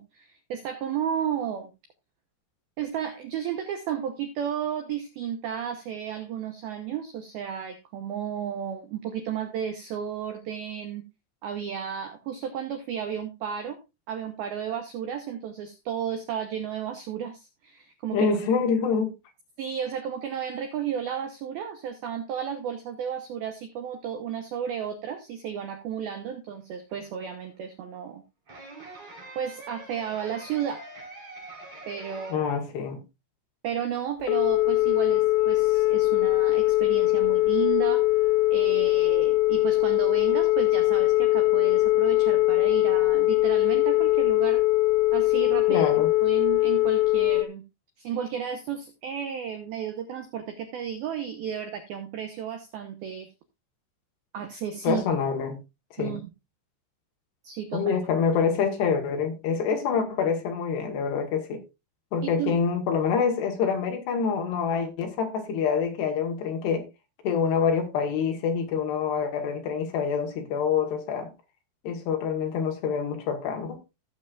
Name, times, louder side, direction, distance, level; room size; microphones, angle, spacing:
voice 1, 0.0-1.7 2.8-11.1 11.4-18.3 19.6-28.2 29.4-30.9 31.9-32.5 33.6-38.0 38.5-44.6 45.1-45.9 46.2-47.6 48.0-53.3 54.3-55.0 56.0-56.3 57.4-57.8 62.2-62.6, right 8 dB, 90° right, 2.1 m, -33 dB
voice 2, 18.1-19.1 32.3-33.0 45.7-46.1 54.8-55.6 56.0-56.2 57.7-61.6 62.1-66.9 67.2-71.3 71.8-73.8, left 6 dB, 65° left, 3.3 m, -26 dB
sound 1, 26.5-27.4 28.5-32.3, right 2 dB, 30° right, 4.4 m, -45 dB
Telephone, 34.2-47.4, left 18 dB, 90° left, 3.3 m, -21 dB
16.5 x 7.6 x 2.5 m
omnidirectional pair, 5.8 m